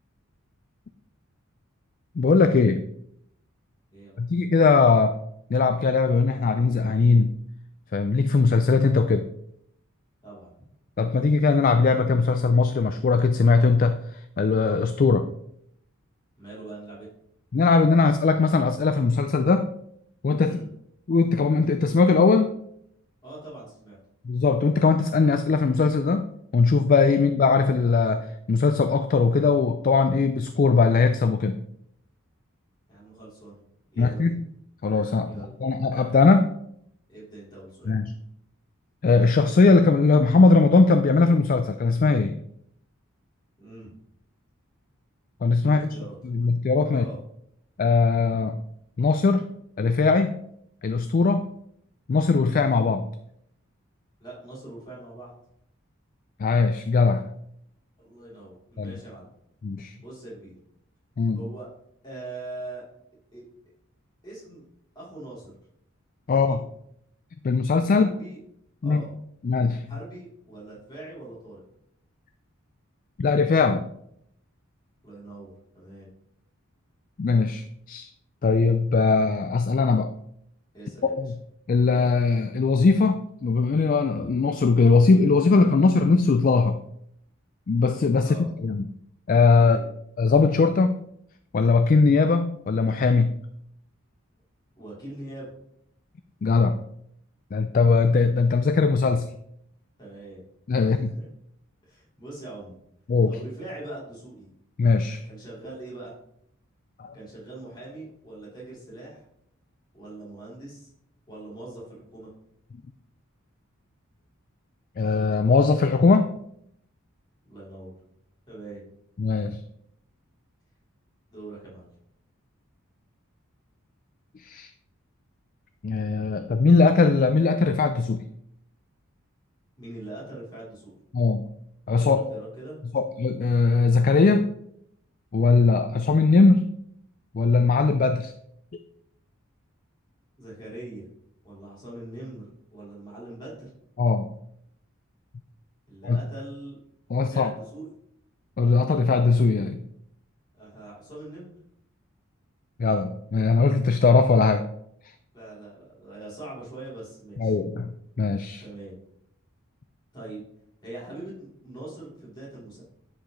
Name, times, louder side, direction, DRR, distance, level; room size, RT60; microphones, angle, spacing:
voice 1, 2.2-2.8 4.2-5.2 5.5-7.3 7.9-9.3 11.0-15.3 17.5-19.7 20.2-20.6 21.1-22.5 24.3-31.6 34.0-34.4 34.8-35.3 35.6-36.5 37.9-38.1 39.0-42.3 45.4-45.9 46.2-47.0 47.8-48.6 49.0-49.5 49.8-50.4 50.8-51.5 52.1-53.0 56.4-57.3 58.8-58.9 59.6-59.9 61.2-61.4 66.3-66.6 67.4-68.1 68.8-69.0 69.4-69.8 73.2-73.9 77.2-78.1 78.4-80.1 81.0-81.4 81.7-86.8 87.7-88.9 89.3-89.8 90.2-91.0 91.5-93.3 96.4-96.8 97.5-99.3 100.7-101.1 103.1-103.3 104.8-105.2 107.0-107.1 115.0-116.3 119.2-119.6 124.5-124.7 125.8-128.2 131.1-131.4 131.9-132.2 132.9-134.5 135.3-136.7 137.3-138.3 144.0-144.3 146.0-146.2 147.1-147.5 148.6-149.8 152.8-154.7 157.4-157.9 158.2-158.6, left 4 dB, 40° left, 9 dB, 0.3 m, -20 dB
voice 2, 3.9-4.3 10.2-10.5 16.4-17.1 20.5-20.7 23.2-24.0 27.2-27.3 32.9-33.6 33.9-34.4 35.3-35.5 37.1-37.9 43.6-43.9 45.5-46.2 46.9-47.2 54.2-55.3 58.0-59.3 60.0-60.6 61.3-61.7 62.0-62.9 63.3-63.4 64.2-64.6 64.9-65.5 66.3-66.6 67.9-68.4 68.8-69.1 69.9-71.6 75.0-76.1 80.7-81.2 88.2-88.5 89.6-89.9 94.8-95.5 100.0-100.4 100.8-100.9 101.2-101.3 101.9-102.8 103.3-104.5 105.2-106.2 107.1-109.2 109.9-110.9 111.3-112.3 117.4-117.9 118.5-118.8 121.3-121.9 129.8-130.9 132.0-132.8 140.4-141.1 141.4-143.7 145.9-146.8 147.1-147.9 150.5-151.5 155.3-157.5 158.6-159.0 160.1-160.4 160.8-162.8, right 2 dB, 20° left, -7 dB, 3.2 m, -42 dB
10.5 x 5.0 x 3.1 m, 0.72 s
head